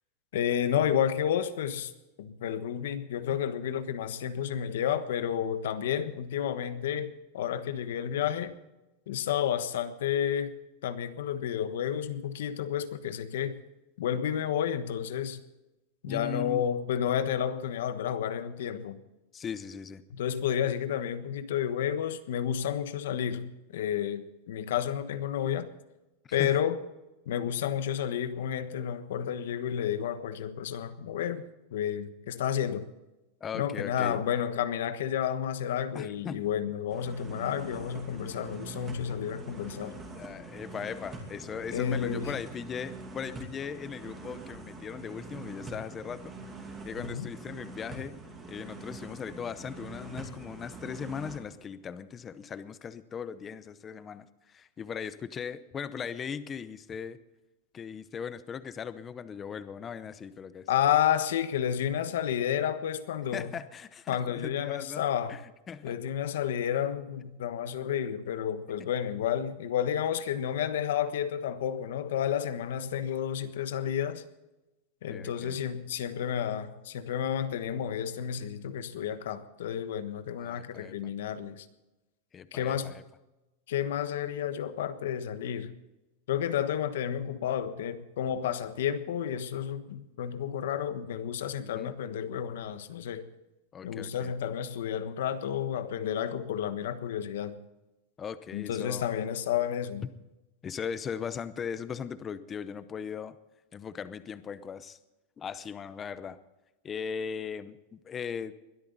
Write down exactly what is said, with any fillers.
Eh, no, igual que vos, pues el rugby, yo creo que el rugby es lo que más tiempo se me lleva, pero también últimamente, ahora que llegué del viaje, he estado bastante también con los videojuegos, un poquito, pues porque sé que vuelvo y me voy, entonces ya Mm, no, pues no voy a tener la oportunidad de volver a jugar en un tiempo. sí, sí, sí, sí. Entonces podría decir que también un poquito de juegos. Me gusta mucho salir. Eh, en mi caso no tengo novia, pero me gusta mucho salir con gente, no importa, yo llego y le digo a cualquier persona como, ve, ve, ¿qué estás haciendo? Ah, ok, No, que ok. nada, bueno, camina que ya vamos a hacer algo y, y bueno, nos vamos a tomar algo y vamos a conversar. Me gusta mucho salir a conversar. Ah, epa, epa. Eso, eso me lo, yo por ahí Eh, pillé, por ahí pillé en el grupo que me metieron de último, que ya estaba hace rato. Que cuando estuviste en el viaje, eh, nosotros estuvimos saliendo bastante, una- unas como unas tres semanas en las que literalmente sal- salimos casi todos los días en esas tres semanas. Y por ahí escuché, bueno, por ahí leí que dijiste, que dijiste, bueno, espero que sea lo mismo cuando yo vuelva, una vaina así, creo que es. Ah, sí, que les di una salidera, pues cuando, cuando yo ya no Literal, ¿no? estaba. Les di una salidera la más horrible, pero pues bueno, igual, igual digamos que no me han dejado quieto tampoco, ¿no? Todas las semanas tengo dos y tres salidas, Ok, entonces ok. siem- siempre, me ha, siempre me ha mantenido movido este mesecito que estoy acá. Entonces, bueno, no tengo nada que Epa, epa. recriminarles. Epa, ¿Qué epa, más, epa. qué más haría yo aparte de salir? Creo que trato de mantenerme ocupado, de- como pasatiempo, y eso es un- pronto un poco raro, me gusta sentarme a Ujú. aprender huevonadas, no sé, me Ok, ok. gusta sentarme a estudiar un rato, aprender algo por la mera curiosidad. Ok, Entonces eso. también estaba en eso. Eso, eso es bastante, eso es bastante productivo. Yo no he podido enfocar mi tiempo en cosas así, mano, la verdad. Eh, eh,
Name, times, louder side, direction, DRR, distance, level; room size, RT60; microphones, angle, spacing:
voice 1, 0.3-1.9 2.2-8.5 9.1-10.6 10.8-13.6 14.0-15.4 16.0-19.0 20.1-25.7 26.3-26.8 27.3-31.4 31.7-32.9 33.5-39.9 41.7-42.3 47.1-47.3 60.7-63.5 64.1-65.4 65.8-74.2 75.0-81.7 82.5-82.9 83.7-85.7 86.3-93.3 93.8-97.6 98.5-100.0, left 9 dB, 80° left, 11 dB, 1.3 m, -31 dB
voice 2, 16.1-16.6 19.3-20.0 25.5-25.6 26.4-26.6 33.4-34.2 35.9-36.5 40.1-46.4 46.8-48.2 48.5-57.2 57.7-60.7 63.3-65.4 65.7-66.0 68.8-68.9 75.1-75.6 80.4-80.9 82.3-83.0 91.6-91.9 93.7-94.3 98.2-99.1 100.6-103.4 103.7-105.0 105.4-106.4 106.8-108.5, left 7 dB, 15° left, 14 dB, 0.7 m, -39 dB
sound 1, 36.9-51.4, right 3 dB, 15° right, 2.7 m, -44 dB
21.5 x 13.0 x 4.0 m, 1.0 s
supercardioid pair, 165°, 0 cm